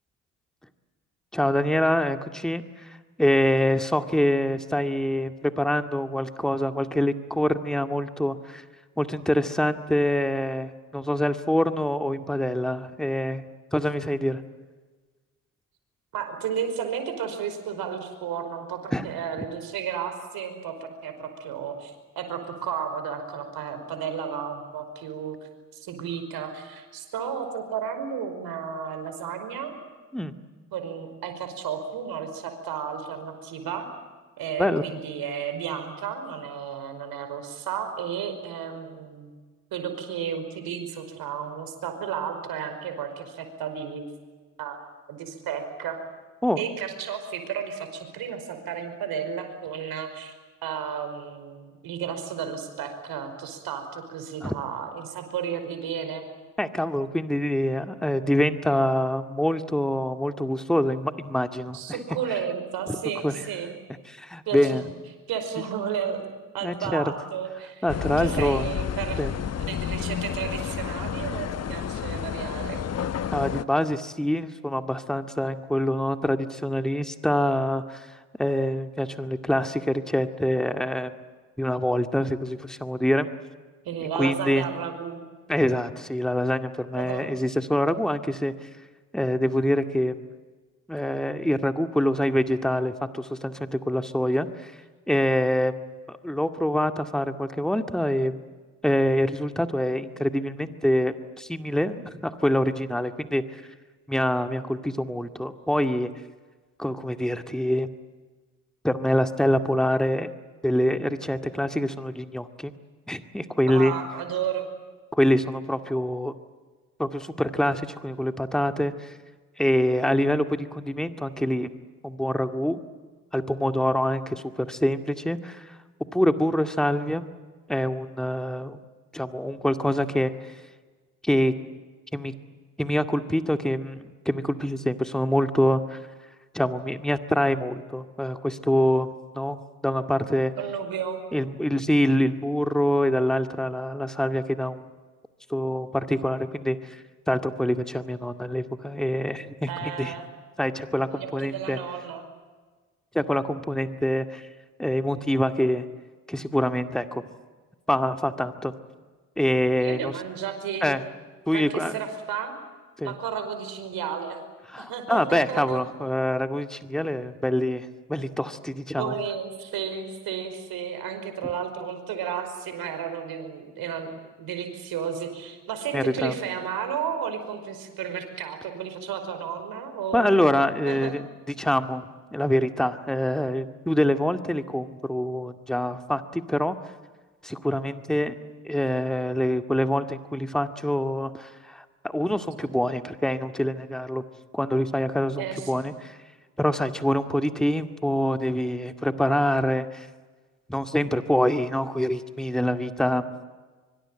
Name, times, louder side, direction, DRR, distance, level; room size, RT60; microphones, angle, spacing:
voice 1, 1.3-8.6 9.0-14.4 18.9-19.1 30.1-30.3 34.6-34.8 46.4-46.6 54.4-54.5 56.6-62.0 62.9-63.0 63.2-63.4 64.1-64.8 65.6-65.7 66.6-67.0 67.8-68.7 69.2-69.3 73.3-81.1 81.6-83.3 84.2-84.7 85.5-88.5 89.1-90.2 90.9-94.7 95.1-98.4 98.8-103.6 104.1-106.1 106.8-107.9 108.8-110.3 110.6-112.7 113.1-113.9 115.1-116.3 117.0-119.1 119.6-121.7 122.0-122.8 123.3-125.7 126.1-127.3 127.7-128.8 129.1-130.3 131.2-131.5 132.1-132.3 132.8-136.0 136.5-139.1 139.4-140.5 141.3-144.8 145.5-150.1 150.6-151.8 153.1-154.4 154.8-155.8 156.3-157.2 157.9-158.7 159.4-160.1 160.8-161.0 161.5-161.9 163.0-163.1 164.7-169.1 175.9-176.4 180.1-181.3 181.6-182.0 182.3-186.8 187.4-188.4 188.6-194.2 194.5-196.2 196.6-200.1 200.7-203.3, left 1 dB, ahead, 7 dB, 2.1 m, -25 dB
voice 2, 16.1-25.4 25.7-29.8 30.7-33.9 34.4-39.3 39.7-44.0 44.6-46.0 46.6-50.3 50.6-56.2 61.7-63.7 64.5-64.9 65.3-66.2 66.5-67.9 68.2-69.2 69.6-72.8 83.9-85.2 86.9-87.3 113.7-114.7 140.6-141.2 145.6-145.8 149.7-150.3 151.1-152.2 159.8-160.9 161.5-162.5 163.0-164.4 164.8-165.8 168.9-174.1 174.4-180.3 180.8-181.1 195.4-195.7, right 8 dB, 65° right, 7 dB, 5.3 m, -33 dB
sound 1, 67.9-73.6, left 9 dB, 40° left, 1.0 m, -30 dB
25.0 x 24.5 x 9.0 m, 1.3 s
hypercardioid pair, 50°, 39 cm